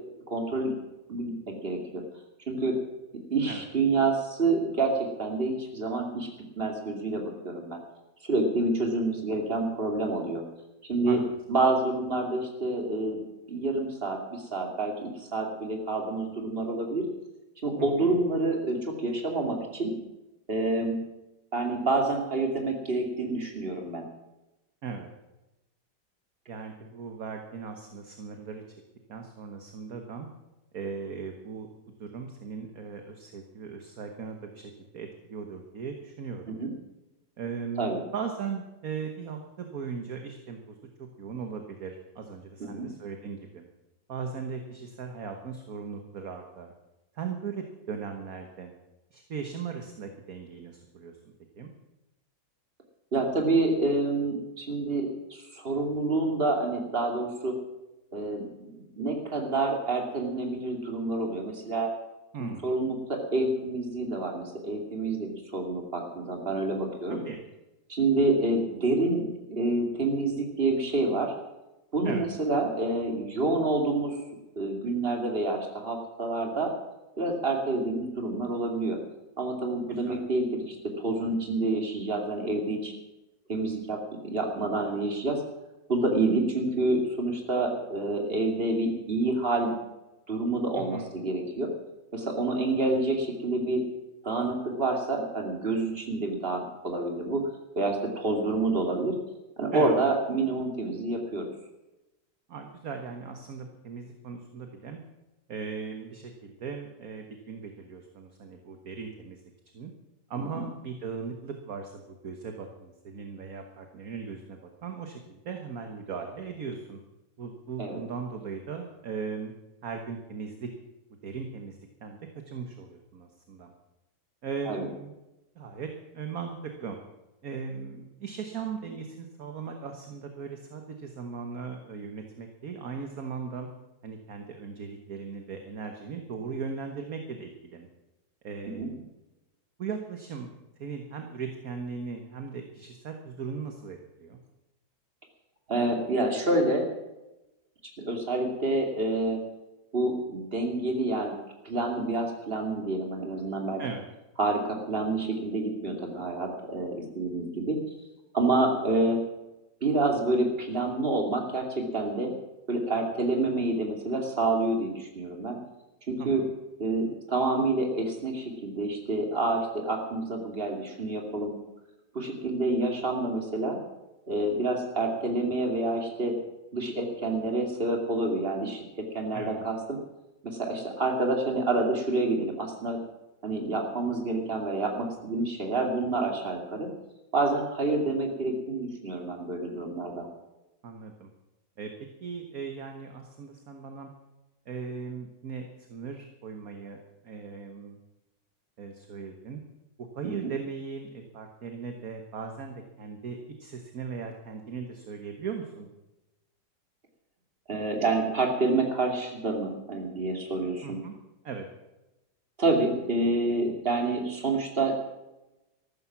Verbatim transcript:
kontrollü gitmek gerekiyor. Çünkü iş Evet. dünyası gerçekten de hiçbir zaman iş bitmez gözüyle bakıyorum ben. Sürekli bir çözülmesi gereken problem oluyor. Şimdi Haklısın. bazı durumlarda, işte, eee, bir yarım saat, bir saat, belki iki saat bile kaldığımız durumlar olabilir. Şimdi Hı o hı. durumları, eee, çok yaşamamak için, emm, yani, bazen hayır demek gerektiğini düşünüyorum ben. Evet. Yani, bu verdiğin aslında sınırları çektikten sonrasında da, eee, bu bu durum senin, eee, öz sevgi ve öz saygını da bir şekilde etkiliyordur diye Hı düşünüyorum. hı. Emm, Tabii. bazen, eee, bir hafta boyunca iş temposu çok yoğun olabilir. Az önce de Hı sen de hı. söylediğin gibi. Bazen de kişisel hayatın sorumlulukları artar. Sen böyle dönemlerde iş ve yaşam arasındaki dengeyi nasıl kuruyorsun peki? Ya, tabii, emm, şimdi sorumluluğun da, hani, daha doğrusu, eee, ne kadar ertelenebilir durumlar oluyor. Mesela şimdi Hımm. sorumlulukta ev temizliği de var. Mesela ev temizliği de bir sorumluluk baktığın zaman. Ben öyle bakıyorum. Tabii. Şimdi, eee, derin, eee, temizlik diye bir şey var. Bunu Evet. mesela, eee, yoğun olduğumuz, eee, günlerde veya, işte, haftalarda biraz ertelediğimiz durumlar olabiliyor. Ama tabii bu Güzel. demek değildir ki, işte, tozun içinde yaşayacağız, hani, evde hiç temizlik yap yapmadan, hani, yaşayacağız. Bu da iyi değil çünkü sonuçta, eee, evde bir iyi hal durumu da Hı hı. olması gerekiyor. Mesela onu engelleyecek şekilde bir dağınıklık varsa, hani, göz için de bir dağınıklık olabilir bu veya, işte, toz durumu da olabilir. Hani, Evet. orada minimum temizliği yapıyoruz. A, güzel. Yani, aslında bu temizlik konusunda bile, eee, bir şekilde, eee, bir gün belirliyorsunuz, hani, bu derin temizlik için. Hı hı. Ama bir dağınıklık varsa bu göze batan, senin veya partnerinin gözüne batan, o şekilde hemen müdahale ediyorsun. Bu bu Evet. bundan dolayı da, emm, her gün temizlik, bu derin temizlikten de kaçınmış oluyorsun aslında. Tabii. Emm, gayet, eee, mantıklı. Emm, iş yaşam dengesini sağlamak aslında, böyle, sadece zamanı, eee, yönetmek değil, aynı zamanda, hani, kendi önceliklerini ve enerjini doğru yönlendirmekle de ilgili. Hı hı. Emm, bu yaklaşım senin hem üretkenliğini hem de kişisel huzurunu nasıl etkiliyor? Eee, ya, şöyle, şimdi özellikle, eee, bu dengeli, yani, planlı, biraz planlı diyelim, hani, en azından belki Evet. harika planlı şekilde gitmiyor tabii hayat, eee, istediğimiz gibi ama, eee, biraz böyle planlı olmak gerçekten de böyle ertelememeyi de mesela sağlıyor diye düşünüyorum ben. Hı Çünkü, hı. eee, tamamıyla esnek şekilde, işte, "A, işte, aklımıza bu geldi, şunu yapalım." Bu şekilde yaşam da mesela, eee, biraz ertelemeye veya, işte, dış etkenlere sebep olabiliyor. Yani dış etkenlerden Evet. kastım, mesela, işte, arkadaş, hani, aradı, "Şuraya gidelim." Aslında, hani, yapmamız gereken veya yapmak istediğimiz şeyler bunlar aşağı yukarı. Bazen hayır demek gerektiğini düşünüyorum ben böyle durumlarda. Anladım. Eee, peki, eee, yani, aslında sen bana, emm, yine sınır koymayı, emm Eee, söyledin. Bu Hı hayır hı. demeyi, eee, partnerine de bazen de kendi iç sesine veya kendine de söyleyebiliyor musun? Eee, yani partnerime karşı da mı, hani, diye Hı soruyorsun. hı. Evet. Tabii, eee, yani sonuçta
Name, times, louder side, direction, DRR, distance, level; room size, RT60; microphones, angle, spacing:
voice 1, 0.3-0.7 1.1-2.0 2.5-2.8 3.3-6.3 6.6-7.8 8.2-10.4 10.9-11.2 11.5-13.2 13.5-17.0 17.6-19.9 20.5-21.0 21.5-24.1 36.5-36.7 37.8-38.0 42.6-42.9 53.1-57.6 58.1-61.9 62.6-67.2 67.9-69.2 69.5-71.3 71.9-74.2 74.6-76.7 77.2-79.0 79.4-82.9 83.5-84.0 84.2-85.4 85.9-89.7 90.3-91.7 92.1-93.8 94.2-97.4 97.7-99.1 99.6-101.5 117.8-118.0 124.7-124.9 138.7-138.9 145.7-146.9 148.0-149.4 149.9-151.3 151.6-153.8 154.4-157.8 158.3-159.2 159.8-162.3 162.7-165.6 166.1-166.4 166.8-171.5 172.1-173.8 174.3-176.3 176.7-178.8 179.1-180.0 180.4-183.0 183.4-186.9 187.3-190.3 200.2-200.5 207.7-211.0 212.6-215.0, right 2 dB, 30° right, 2 dB, 2.7 m, -28 dB
voice 2, 17.8-18.2 24.8-25.1 26.5-28.6 29.1-30.3 30.7-31.7 32.0-36.6 37.4-43.7 44.1-46.7 47.1-48.7 49.1-51.7 62.3-62.7 67.1-67.4 72.0-72.3 79.9-80.2 90.8-91.1 99.7-99.9 102.5-105.0 105.5-109.4 109.7-109.9 110.3-117.0 117.4-119.5 119.8-120.7 121.2-123.7 124.4-125.1 125.6-127.0 127.4-133.7 134.0-137.9 138.4-139.1 139.8-140.5 140.8-144.4 153.8-154.0 166.2-166.5 179.3-179.6 190.8-191.3 191.8-191.9 192.2-194.1 194.7-198.0 198.8-199.6 200.0-205.9 210.8-211.1 211.4-211.7, right 5 dB, 55° right, 4 dB, 1.6 m, -38 dB
14.0 x 13.0 x 6.0 m, 0.99 s
omnidirectional pair, 2.0 m